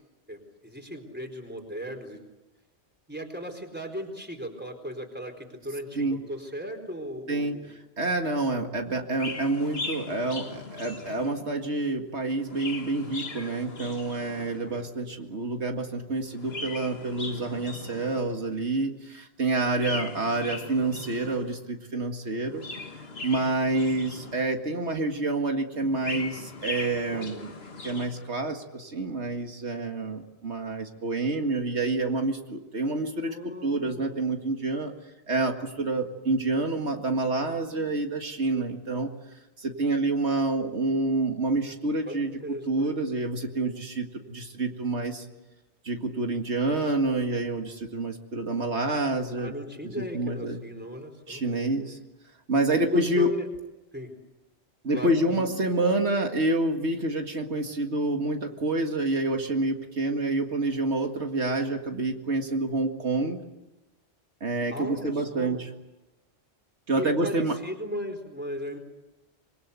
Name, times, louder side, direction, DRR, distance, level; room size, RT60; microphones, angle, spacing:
voice 1, 0.3-2.2 3.1-7.7 14.7-14.9 19.9-20.0 27.1-27.5 33.3-34.1 42.1-42.9 49.4-51.4 52.7-53.5 53.9-54.1 54.9-55.5 64.7-65.6 67.0-68.8, equal, 10° right, 3 dB, 4.3 m, -37 dB
voice 2, 7.3-7.7 8.0-22.6 23.2-27.5 27.8-33.4 33.6-34.9 35.3-39.1 39.6-42.4 42.7-45.3 45.8-49.5 50.0-50.6 51.3-52.0 52.5-53.3 54.8-63.4 64.4-65.7 66.9-67.6, right 2 dB, 80° right, 4 dB, 2.3 m, -28 dB
Chirp tweet, 9.1-11.6 12.3-14.7 16.3-18.5 19.7-21.6 22.4-24.7 25.7-28.3, left 3 dB, 65° left, 2.1 m, -39 dB
25.5 x 24.0 x 8.3 m, 1.1 s
omnidirectional pair, 1.1 m